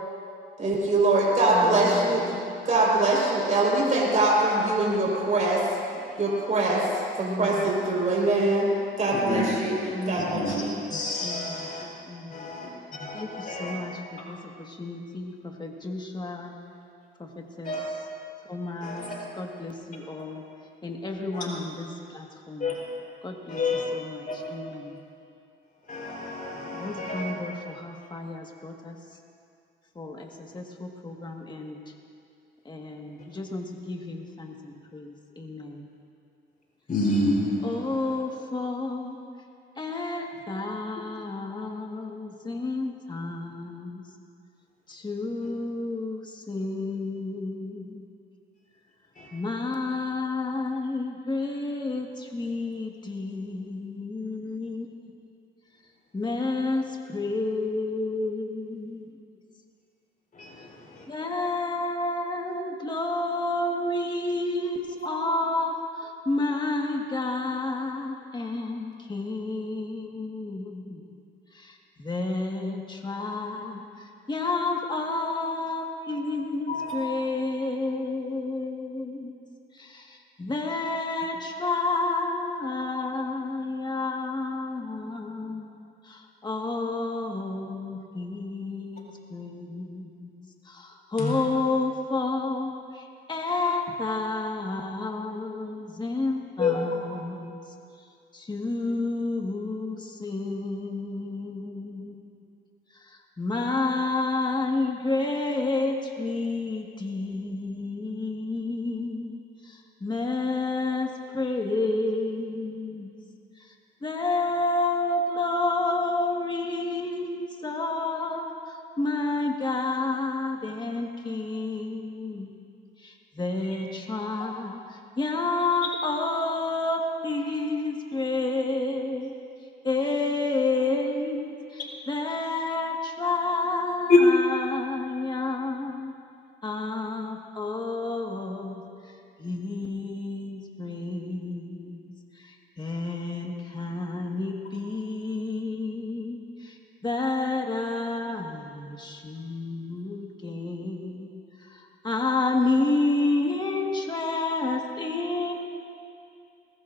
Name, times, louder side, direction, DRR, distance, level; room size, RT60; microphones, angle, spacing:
voice 1, 0.6-5.7 6.2-8.7 9.0-9.8 10.1-10.7, right 2 dB, 40° right, -5 dB, 4.8 m, -23 dB
voice 2, 1.5-2.1 7.2-7.5 9.9-10.3 11.2-11.7 12.1-12.5 13.1-14.0 14.3-14.4 14.7-16.5 17.2-17.3 17.6-17.7 18.5-19.1 19.4-20.4 20.8-22.7 23.2-25.0 26.7-29.0 29.9-30.3 30.5-31.8 32.6-35.9 37.6-39.2 39.8-44.0 44.9-48.0 49.3-54.9 56.1-59.2 61.1-71.0 71.6-73.8 74.3-79.3 79.8-85.7 86.1-90.3 90.7-97.6 98.3-102.1 103.4-109.4 109.7-113.1 114.0-118.5 119.0-122.5 123.0-129.3 129.8-136.1 136.6-138.8 139.4-142.1 142.4-146.7 147.0-151.3 152.0-155.5, left 2 dB, 20° left, 1 dB, 1.7 m, -30 dB
voice 3, 10.9-11.8 12.3-12.7 13.0-13.7 17.7-17.8 18.8-19.1 22.6-22.7 23.5-23.8 24.3-24.4 25.9-27.3 36.9-37.4 49.2-49.3 76.7-76.9 91.2-91.3 96.6-96.8 134.1-134.2, left 3 dB, 45° left, -3 dB, 4.1 m, -27 dB
21.5 x 20.5 x 2.6 m, 2.4 s
cardioid pair, 90°, 20 cm